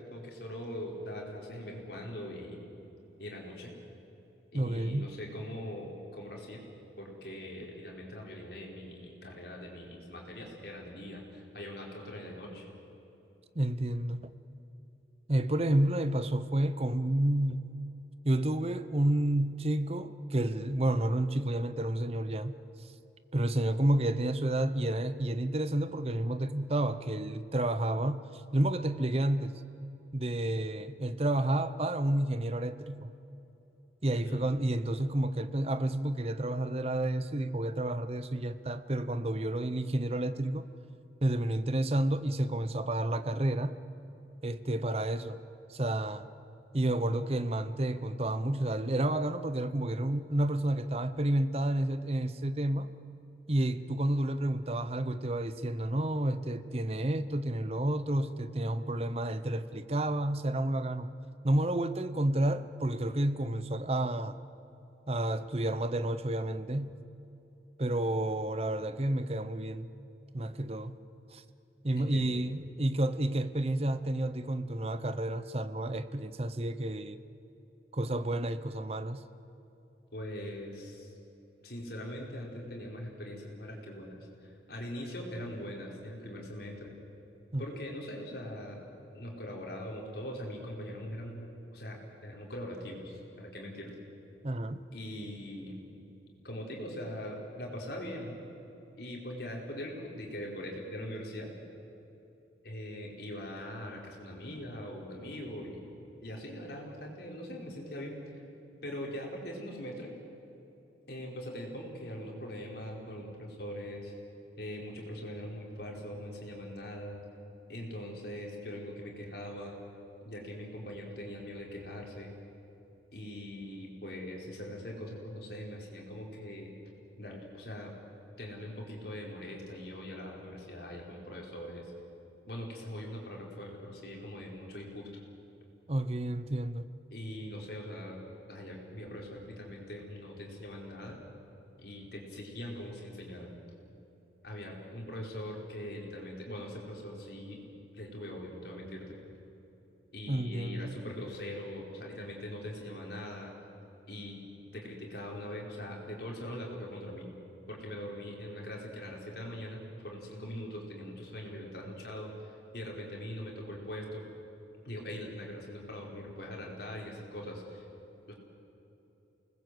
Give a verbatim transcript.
como que solo daba clases de vez en cuando y, y en la noche. Y Ok. no sé cómo, cómo lo hacía, porque literalmente la mayoría de mi carrera, de mis materias, eran de día. Había una que otra de noche. Entiendo. Eh, por ejemplo, me pasó fue con... Yo tuve un chico que, el- bueno, no era un chico, obviamente era un señor ya, pero el señor como que ya tenía su edad y era, y era interesante porque él mismo te contaba que él trabajaba, lo mismo que te expliqué antes, de él trabajaba para un ingeniero eléctrico. Y ahí fue Ujú. cuando, y entonces como que él pe- al principio quería trabajar de la de eso y dijo voy a trabajar de eso y ya está, pero cuando vio lo del ingeniero eléctrico, le terminó interesando y se comenzó a pagar la carrera este, para eso. O sea, y yo me acuerdo que el man te contaba mucho, o sea, era bacano porque era como que era un- una persona que estaba experimentada en ese, en ese tema y tú cuando tú le preguntabas algo, él te iba diciendo, no, este tiene esto, tiene lo otro, si te tenía un problema, él te lo explicaba, o sea, era muy bacano. No me lo he vuelto a encontrar porque creo que él comenzó a, a estudiar más de noche, obviamente, pero la verdad que me queda muy bien, más que todo. ¿Y, Entiendo. y, y, qué, ot- y qué experiencias has tenido a ti con tu nueva carrera? O sea, nuevas experiencias así de que cosas buenas y cosas malas. Pues, sinceramente, antes tenía más experiencias malas que buenas. Al inicio eran buenas, el primer semestre, Mm. porque, no sé, o sea, nos colaborábamos todos, o sea, mis compañeros eran, o sea, eran muy colaborativos, ¿para qué mentirte? Ajá. Y, como te digo, o sea, la pasaba bien. Y pues ya después del, co- de, que del colegio, de la universidad, eh, iba a la casa de una amiga o un amigo y, y así, era bastante, no sé, me sentía bien. Pero ya a partir del segundo semestre, eh, empecé a tener como que algunos problemas con algunos profesores. Eh, muchos profesores eran muy falsos, no enseñaban nada. Entonces yo era el único que me quejaba, ya que mis compañeros tenían miedo de quejarse. Y pues esa clase de cosas, pues no sé, me hacían como que dar, o sea, tenerle un poquito de molestia y yo y a la universidad y a algunos profesores. Bueno, quizás hoy es una palabra fuerte, pero sí como de mucho disgusto. Ok, entiendo. Y no sé, o sea, allá había profesores que literalmente no te enseñaban nada y te exigían como si enseñaran. Había un profesor que literalmente, bueno, ese profesor sí le tuve odio, no te voy a mentirte. Y, y era Entiendo. súper grosero, o sea, literalmente no te enseñaba nada y te criticaba una vez, o sea, de todo el salón la cogió contra mí, porque me dormí en una clase que era a las siete de la mañana, fueron cinco minutos, tenía mucho sueño, me había trasnochado y de repente vino, me tocó el puesto. Digo, hey, la, la clase no es para dormir, puedes adelantar y esas cosas.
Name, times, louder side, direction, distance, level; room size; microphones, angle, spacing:
voice 1, 0.1-2.6 3.2-3.7 4.5-6.6 7.0-12.6 34.1-34.4 72.0-72.4 80.1-81.1 81.6-86.9 87.6-88.8 89.1-93.9 94.9-95.8 96.4-98.4 99.0-101.5 102.6-105.9 106.2-108.2 108.8-110.1 111.1-114.1 114.6-117.2 117.7-119.8 120.2-122.3 123.1-126.7 127.2-127.9 128.4-131.9 132.4-135.1 137.1-138.2 138.5-141.2 141.8-143.6 144.4-147.6 147.9-149.1 150.1-153.5 154.1-154.4 154.7-157.3 157.7-164.2 164.8-167.9 168.3-168.4, equal, 60° left, 4.8 m, -42 dB
voice 2, 4.5-5.1 13.5-14.3 15.3-17.7 18.2-22.6 23.3-28.2 28.5-29.6 30.1-33.1 34.0-40.7 41.2-43.8 44.4-45.4 45.7-46.3 46.7-52.9 53.5-61.1 61.4-64.4 65.1-66.9 67.8-69.9 70.3-70.9 71.3-71.4 71.8-77.2 77.9-79.3 87.5-87.6 94.4-94.8 135.9-136.9 150.3-150.9, right 1 dB, 35° right, 0.8 m, -30 dB
29.0 x 20.0 x 8.0 m
head